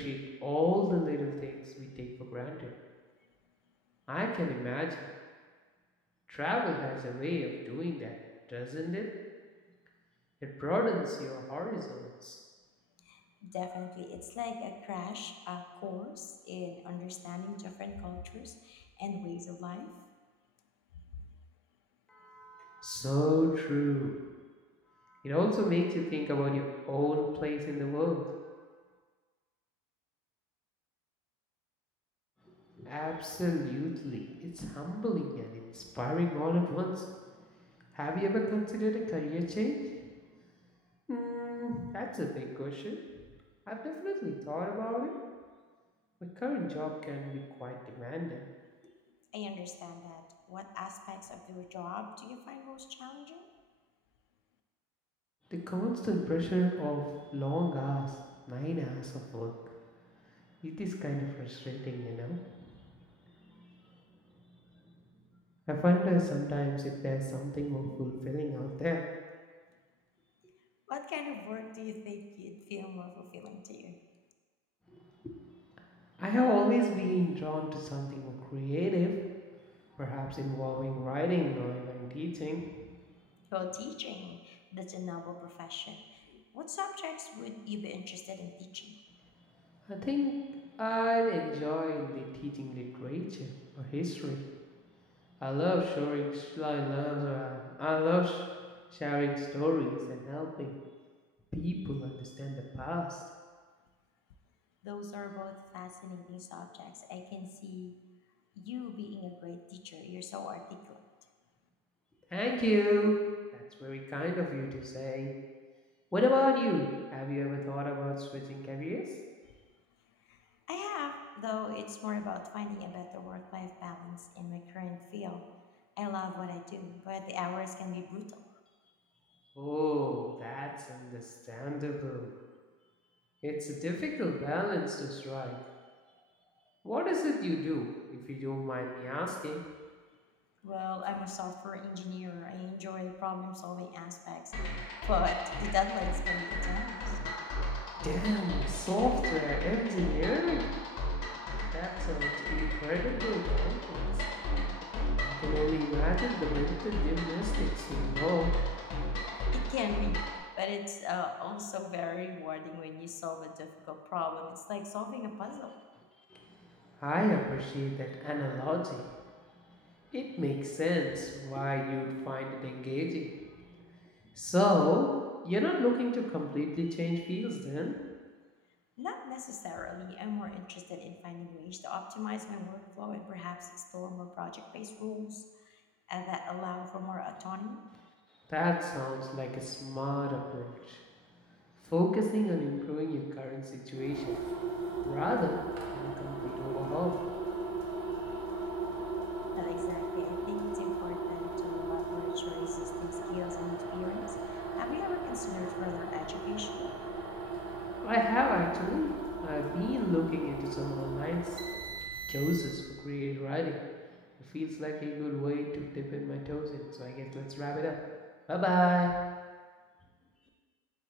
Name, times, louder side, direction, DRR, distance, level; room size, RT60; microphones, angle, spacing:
voice 1, 0.0-2.7 4.1-4.9 6.3-8.1 8.5-9.0 10.4-12.4 22.1-24.2 25.2-28.2 32.8-37.1 37.9-39.8 41.1-43.0 43.7-45.1 46.4-48.4 55.7-58.2 58.5-59.5 60.6-62.7 65.7-69.0 75.2-75.3 76.2-79.1 80.0-82.8 89.9-90.3 90.8-94.4 95.4-98.5 99.0-100.7 101.5-103.2 112.3-113.1 113.5-115.3 116.1-119.0 129.5-131.2 131.5-132.3 133.4-135.6 136.8-139.6 148.0-150.6 151.7-154.3 155.2-158.5 166.3-166.4 167.0-169.1 170.1-173.3 173.7-173.8 174.4-175.1 175.4-177.9 188.5-191.0 191.8-194.3 195.0-195.6 195.9-197.2 208.0-209.1 209.4-211.6 212.3-213.8 214.5-218.0 218.5-219.1, left 1 dB, 5° left, -1 dB, 0.4 m, -32 dB
voice 2, 13.1-19.9 49.3-53.5 70.9-73.9 83.5-89.0 104.8-107.9 108.6-110.6 110.9-111.0 120.7-125.4 126.0-128.2 140.6-147.2 159.5-160.3 160.6-165.7 179.0-185.4 186.1-187.8 199.6-206.9, left 7 dB, 80° left, 8 dB, 0.4 m, -40 dB
sound 1, 144.5-160.4, equal, 40° left, 0.7 m, -34 dB
sound 2, 193.9-212.9, right 3 dB, 75° right, 0.7 m, -37 dB
4.0 x 3.8 x 3.0 m, 1.5 s
supercardioid pair, 165°, 13 cm